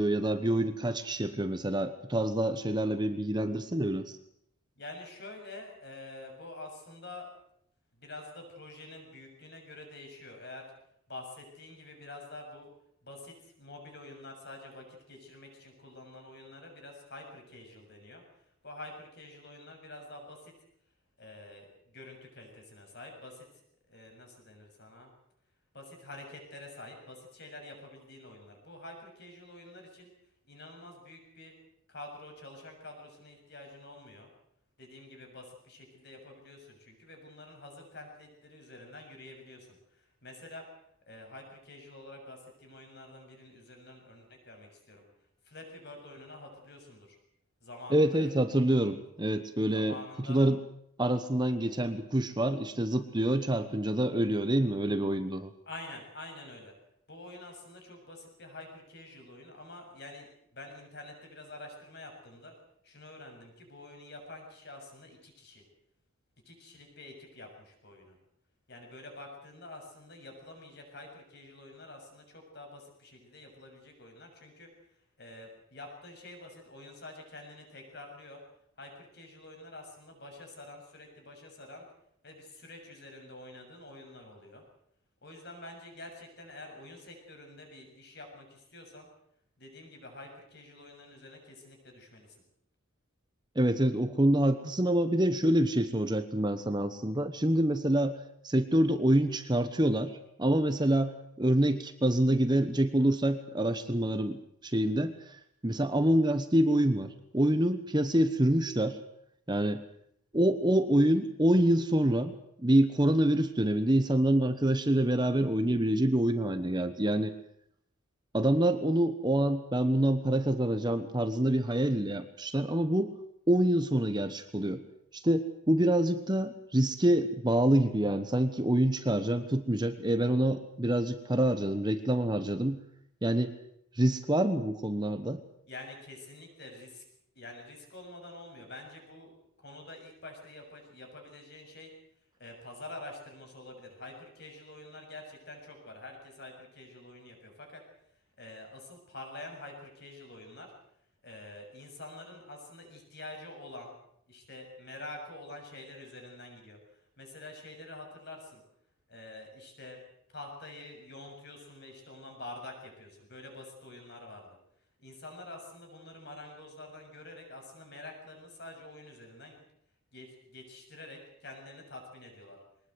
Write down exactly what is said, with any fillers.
ya da bir oyunu kaç kişi yapıyor mesela? Bu tarzda şeylerle beni bilgilendirsene biraz. Yani şöyle, e, bu aslında biraz da projenin büyüklüğüne göre değişiyor. Eğer bahsettiğin gibi biraz daha bu basit mobil oyunlar, sadece vakit geçirmek için kullanılan oyunlara biraz hyper casual deniyor. Bu hyper casual oyunlar biraz daha basit e, görüntü kalitesine sahip, basit e, nasıl denir sana? Basit hareketlere sahip, basit şeyler yapabildiğin oyunlar. Bu hyper casual oyunlar için inanılmaz büyük bir kadro, çalışan kadrosuna ihtiyacın olmuyor. Dediğim gibi basit bir şekilde yapabiliyorsun çünkü ve bunların hazır template'leri üzerinden yürüyebiliyorsun. Mesela e, hyper casual olarak bahsettiğim oyunlardan birinin üzerinden örnek vermek istiyorum. Flappy Bird oyununu hatırlıyorsundur. Evet Zamanında evet hatırlıyorum. Evet böyle zamanında kutuların arasından geçen bir kuş var. İşte zıplıyor, çarpınca da ölüyor değil mi? Öyle bir oyundu o. aynen aynen öyle. Bu oyun aslında çok basit bir hyper casual oyunu ama yani ben internette biraz araştırma yaptığımda şunu öğrendim ki bu oyunu yapan kişi aslında iki kişi. İki kişilik bir ekip yapmış bu oyunu. Yani böyle baktığında aslında yapılamayacak hyper casual oyunlar aslında çok daha basit bir şekilde yapılabilecek oyunlar. Çünkü e, yaptığın şey basit, oyun sadece kendini tekrarlıyor. Hyper casual oyunlar aslında başa saran, sürekli başa saran ve bir süreç üzerinde oynadığın oyunlar oluyor. O yüzden bence gerçekten eğer oyun sektöründe bir iş yapmak istiyorsan dediğim gibi hyper casual oyunların üzerine kesinlikle düşmelisin. Evet evet o konuda haklısın ama bir de şöyle bir şey soracaktım ben sana aslında. Şimdi mesela sektörde oyun çıkartıyorlar ama mesela örnek bazında gidecek olursak araştırmalarım şeyinde mesela Among Us diye bir oyun var. Oyunu piyasaya sürmüşler. Yani o, o oyun on yıl sonra bir koronavirüs döneminde insanların arkadaşlarıyla beraber oynayabileceği bir oyun haline geldi. Yani adamlar onu o an ben bundan para kazanacağım tarzında bir hayal ile yapmışlar ama bu on yıl sonra gerçek oluyor. İşte bu birazcık da riske bağlı gibi yani. Sanki oyun çıkaracağım tutmayacak. E ben ona birazcık para harcadım, reklama harcadım. Yani risk var mı bu konularda? Yani kesinlikle risk, yani risk olmadan olmuyor. Bence bu konuda ilk başta yapa- yapabileceğin şey e, pazar araştırması olabilir. Hyper casual oyunlar gerçekten çok var. Herkes hyper casual oyunu yapıyor. Fakat e, asıl parlayan hyper casual oyunlar e, insanların aslında ihtiyacı olan, işte merakı olan şeyler üzerinden gidiyor. Mesela şeyleri hatırlarsın. E, işte tahtayı yontuyorsun ve işte ondan bardak yapıyorsun. Böyle basit oyunlar vardı. İnsanlar aslında bunları marangozlardan görerek aslında meraklarını sadece oyun üzerinden ge- geçiştirerek kendilerini tatmin ediyorlar.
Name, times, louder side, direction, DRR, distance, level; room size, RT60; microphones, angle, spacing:
voice 1, 0.0-4.2 47.9-50.0 50.3-50.6 51.0-55.5 93.5-98.2 98.4-109.0 109.5-109.8 110.3-112.3 112.6-117.3 118.3-123.1 123.5-124.8 125.1-132.8 133.2-133.5 133.9-135.4, right 1 dB, 20° right, 10 dB, 1.1 m, -26 dB
voice 2, 4.8-7.3 8.0-10.7 11.1-12.7 13.0-20.5 21.2-23.6 23.9-25.1 25.7-30.1 30.5-31.5 31.9-34.3 34.8-40.6 41.1-45.0 45.4-47.2 47.6-48.3 49.7-50.4 55.7-56.7 57.1-62.5 62.8-65.6 66.5-68.2 68.7-74.7 75.2-78.4 78.8-81.8 82.2-84.6 85.2-89.1 89.6-92.4 135.7-137.0 137.4-139.3 139.6-141.9 142.4-147.8 148.1-150.7 151.2-154.0 154.3-158.6 159.1-160.0 160.3-164.6 165.0-169.6 170.1-172.6, left 2 dB, 50° left, 3 dB, 7.2 m, -47 dB
22.5 x 20.0 x 8.0 m, 0.72 s
head